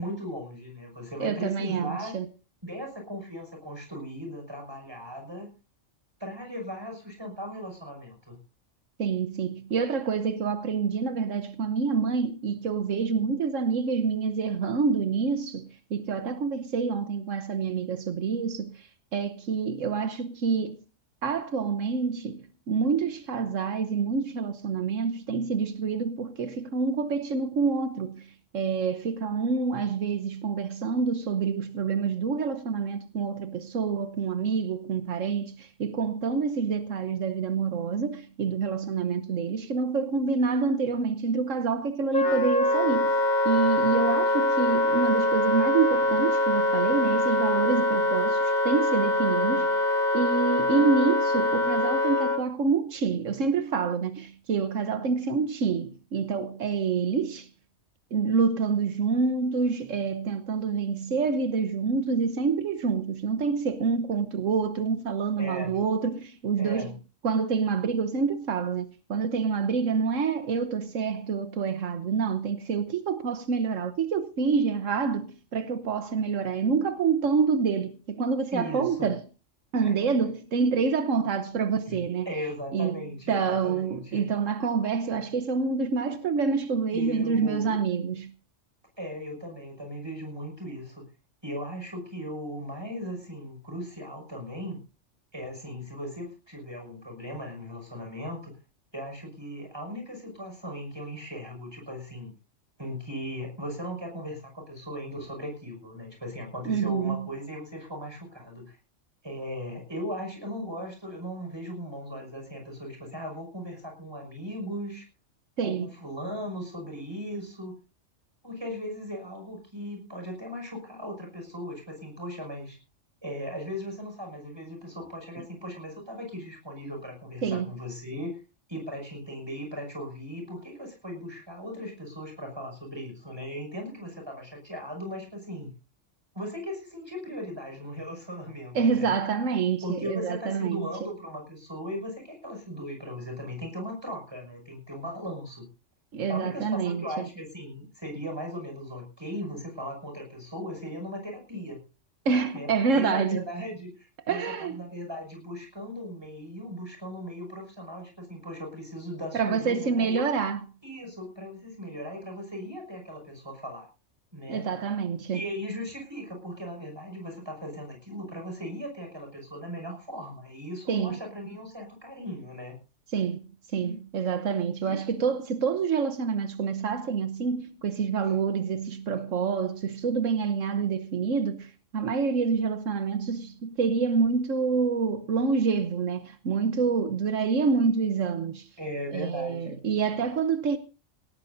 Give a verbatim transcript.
muito longe, né, você vai Eu também precisar acho. dessa confiança construída, trabalhada, pra levar a sustentar o relacionamento. Sim, sim. E outra coisa que eu aprendi, na verdade, com a minha mãe, e que eu vejo muitas amigas minhas errando nisso, e que eu até conversei ontem com essa minha amiga sobre isso, é que eu acho que atualmente muitos casais e muitos relacionamentos têm se destruído porque fica um competindo com o outro. É, fica um, às vezes, conversando sobre os problemas do relacionamento com outra pessoa, com um amigo, com um parente, e contando esses detalhes da vida amorosa e do relacionamento deles, que não foi combinado anteriormente entre o casal que aquilo ali poderia sair. E, e eu acho que uma das coisas mais importantes que eu falei, né, esses valores e propósitos têm que ser definidos, e, e nisso o casal tem que atuar como um time. Eu sempre falo, né, que o casal tem que ser um time. Então, é eles lutando juntos, é, tentando vencer a vida juntos e sempre juntos. Não tem que ser um contra o outro, um falando mal do É, outro. Os dois, é, quando tem uma briga, eu sempre falo, né? Quando tem uma briga, não é eu tô certo, eu tô errado. Não, tem que ser o que que eu posso melhorar, o que que eu fiz de errado para que eu possa melhorar. E nunca apontando o dedo. Porque quando você isso. aponta um dedo, tem três apontados para você, né? É, exatamente, Então, exatamente. então, na conversa, eu acho que esse é um dos maiores problemas que eu vejo entre os meus Eu, amigos. é, eu também, eu também vejo muito isso. E eu acho que o mais, assim, crucial também é, assim, se você tiver algum problema, né, no relacionamento, eu acho que a única situação em que eu enxergo, tipo assim, em que você não quer conversar com a pessoa ainda sobre aquilo, né? Tipo assim, aconteceu alguma Uhum, coisa e você ficou machucado. É, eu acho, eu não gosto, eu não vejo com bons olhos assim a pessoa que, tipo assim, ah, eu vou conversar com amigos ou com sim, fulano sobre isso, porque às vezes é algo que pode até machucar a outra pessoa, tipo assim, poxa, mas é, às vezes você não sabe, mas às vezes a pessoa pode chegar assim, poxa, mas eu estava aqui disponível para conversar com sim, você e para te entender e para te ouvir, por que que você foi buscar outras pessoas para falar sobre isso, né? Eu entendo que você estava chateado, mas tipo assim, você quer se sentir prioridade no relacionamento, né? exatamente, Porque você está se doando exatamente. para uma pessoa e você quer que ela se doe para você também. Tem que ter uma troca, né? Tem que ter um balanço. A única situação que eu acho Exatamente. que, assim, seria mais ou menos ok você falar com outra pessoa seria numa terapia, né? É Porque, na verdade. verdade, você está, na verdade, buscando um meio, buscando um meio profissional, tipo assim, poxa, eu preciso da Para sua você ajuda se para eu... melhorar. Isso, para você se melhorar e para você ir até aquela pessoa falar, né? E Exatamente. aí justifica, porque na verdade você está fazendo aquilo para você ir até aquela pessoa da melhor forma. E isso Sim. mostra para mim um certo carinho, né? Sim, sim, exatamente. Eu acho que todo, se todos os relacionamentos começassem assim, com esses valores, esses propósitos, tudo bem alinhado e definido, a maioria dos relacionamentos teria muito longevo, né? Muito, duraria muitos anos. É verdade. É, e até quando ter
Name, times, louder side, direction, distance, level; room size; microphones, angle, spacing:
voice 1, 0.0-2.2 2.6-5.5 6.2-8.4 65.4-65.8 66.6-66.9 78.5-79.1 79.8-80.0 81.9-82.0 82.3-84.3 86.9-87.8 89.0-91.1 91.4-94.8 95.3-98.6 98.9-102.3 102.8-108.8 109.2-115.1 115.6-117.8 118.4-122.8 123.2-128.4 128.7-135.7 136.3-139.1 139.8-145.6 146.3-151.8 152.5-152.7 152.9-160.3 160.8-163.9 164.3-164.7 165.3-172.8 173.8-174.0 174.9-175.0 178.2-178.3 188.8-189.8, equal, 20° right, 6.1 m, -38 dB
voice 2, 1.2-2.3 9.0-20.8 21.2-43.2 43.4-49.8 50.1-57.5 58.1-66.9 67.2-79.2 79.7-82.3 82.7-83.0 83.3-88.3 106.6-107.3 115.6-115.9 125.4-125.5 127.4-127.7 138.7-141.1 146.1-147.3 152.2-153.4 154.3-154.8 159.3-160.6 164.5-165.4 170.9-171.2 173.1-173.4 173.7-188.7 189.1-190.8, right 5 dB, 80° right, 1.4 m, -27 dB
Wind instrument woodwind instrument, 42.1-52.4, left 1 dB, 40° left, 1.4 m, -24 dB
19.5 x 18.0 x 2.7 m
omnidirectional pair, 1.3 m